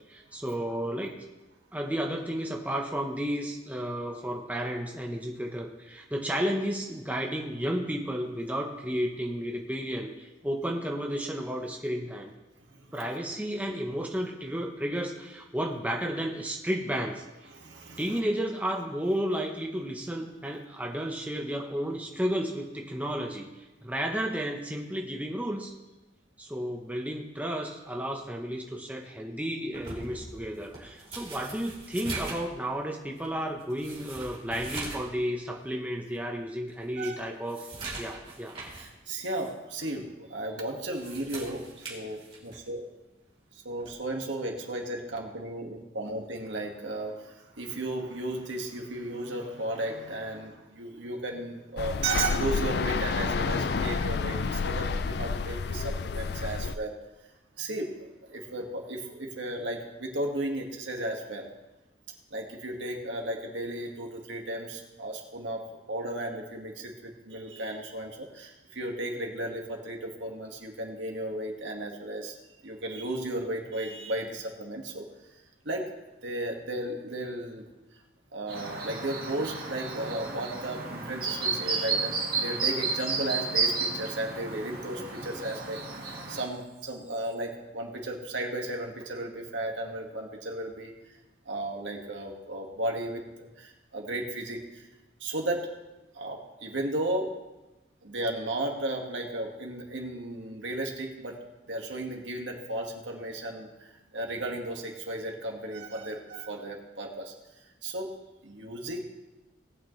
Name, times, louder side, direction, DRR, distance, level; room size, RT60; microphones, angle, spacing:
voice 1, 0.1-1.1 1.7-12.3 12.9-17.2 18.0-25.7 26.4-37.7 38.0-38.5, equal, 10° right, 0 dB, 1.0 m, -32 dB
voice 2, 17.5-18.2 37.0-37.3 38.8-42.8 43.5-57.0 57.6-57.9 58.2-61.5 62.3-72.4 72.6-75.9 76.2-77.6 77.9-78.0 78.3-82.1 82.4-91.2 91.5-94.9 95.2-95.7 96.1-97.3 98.0-101.4 101.7-107.3 107.8-108.1 108.4-109.0, right 1 dB, 80° right, 1 dB, 1.9 m, -35 dB
turning pages of a book with thick pages, 29.7-35.1 35.5-35.6 36.1-36.2 36.7-38.9 39.3-39.5 40.7-42.7 43.8-44.0, right 3 dB, 30° right, 3.2 m, -41 dB
sound 1, 51.8-56.7, left 4 dB, 55° left, 0.4 m, -29 dB
Chirp tweet, 78.5-86.4, right 4 dB, 50° right, 1.9 m, -32 dB
19.0 x 8.9 x 3.3 m, 1.0 s
head